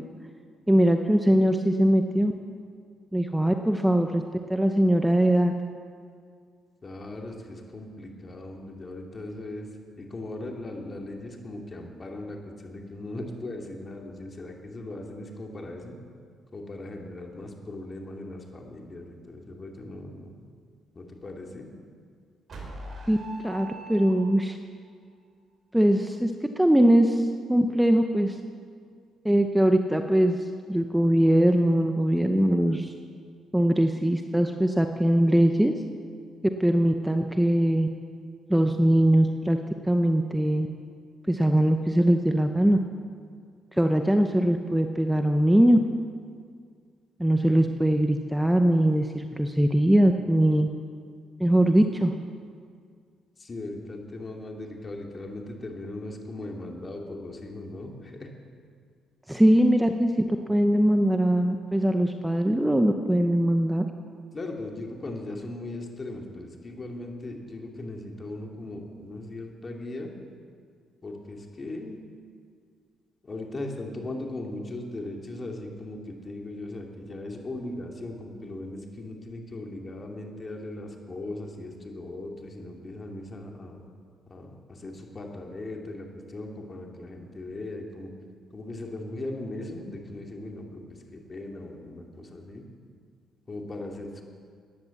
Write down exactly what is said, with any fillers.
Y mira que un señor sí se metió. Le dijo, ay, por favor, respeta a la señora de edad. Claro, es que es complicado, hombre. Ya ahorita eso es. Y como ahora la, las leyes como que amparan la cuestión de que uno no les puede decir nada a los hijos, ¿será que eso lo hacen es como para eso? Como para generar más problemas en las familias y todo ese rollo, ¿no, no, no te parece? Sí, claro, pero ush, pues es que también es complejo, pues, eh, que ahorita pues el gobierno, el gobierno, los congresistas pues saquen leyes que permitan que los niños prácticamente pues hagan lo que se les dé la gana, que ahora ya no se les puede pegar a un niño, ya no se les puede gritar, ni decir groserías, ni, mejor dicho. Sí, ahorita el tema más delicado, literalmente termina uno es como demandado por los hijos, ¿no? Sí, mira que sí lo pueden demandar a, pues a los padres, o lo pueden demandar. Claro, pero yo digo cuando ya son muy extremos, pero es que igualmente yo digo que necesita uno como una cierta guía, porque es que ahorita se están tomando como muchos derechos así como que te digo yo, o sea, que ya es obligación, como que lo ven es que uno tiene que obligadamente darle las cosas y esto y lo otro, y si no empiezan es a, a, a hacer su pataleta y la cuestión como para que la gente vea y como, como que se refugian en eso, de que uno dice, bueno, pero pues qué pena o una cosa así, como para hacer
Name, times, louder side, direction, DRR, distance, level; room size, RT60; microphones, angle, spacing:
voice 1, 0.7-2.3 3.1-4.2 4.5-5.5 23.1-23.2 23.4-24.6 25.7-28.4 29.2-32.9 33.5-35.7 36.6-37.9 38.5-39.6 39.8-40.7 41.3-42.8 43.7-45.8 47.2-50.7 51.4-52.1 59.3-63.9, right 1 dB, 5° right, 5 dB, 0.9 m, -21 dB
voice 2, 6.8-9.7 10.0-16.0 16.5-20.5 20.9-21.7 53.4-58.3 64.3-70.1 71.0-72.0 73.2-83.8 84.3-88.1 88.5-92.6 93.5-94.2, left 2 dB, 35° left, 1 dB, 2.7 m, -38 dB
sci-fi Intro, 22.5-24.6, right 2 dB, 45° right, 4.2 m, -41 dB
16.0 x 10.5 x 7.3 m, 2.1 s
cardioid pair, 90°, 0 cm